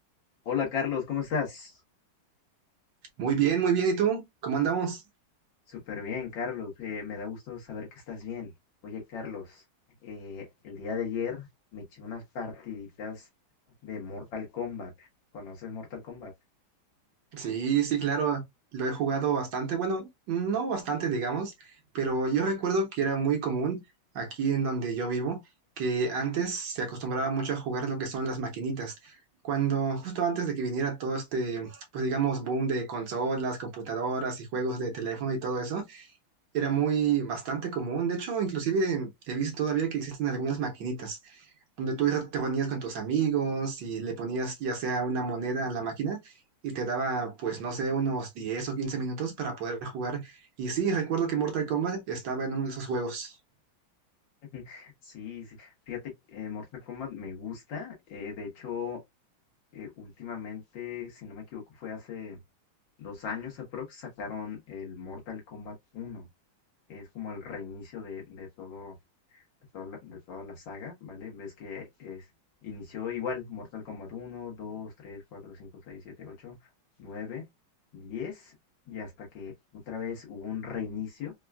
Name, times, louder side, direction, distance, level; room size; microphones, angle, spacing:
voice 1, 0.5-1.8 5.7-8.5 8.8-9.6 10.0-11.5 11.7-13.3 13.8-15.1 15.3-16.3 54.5-59.0 59.7-62.4 63.0-66.3 66.9-69.0 69.3-69.4 69.7-72.3 72.6-76.6 77.0-77.4 77.9-78.5 78.9-79.5 79.9-81.3, left 6 dB, 65° left, 1.9 m, -37 dB
voice 2, 3.2-5.0 17.3-18.4 18.7-23.8 24.1-25.4 25.8-29.2 29.4-36.1 36.5-41.5 41.8-46.3 46.6-53.4, right 5 dB, 65° right, 1.5 m, -29 dB
4.4 x 2.3 x 2.2 m
omnidirectional pair, 2.2 m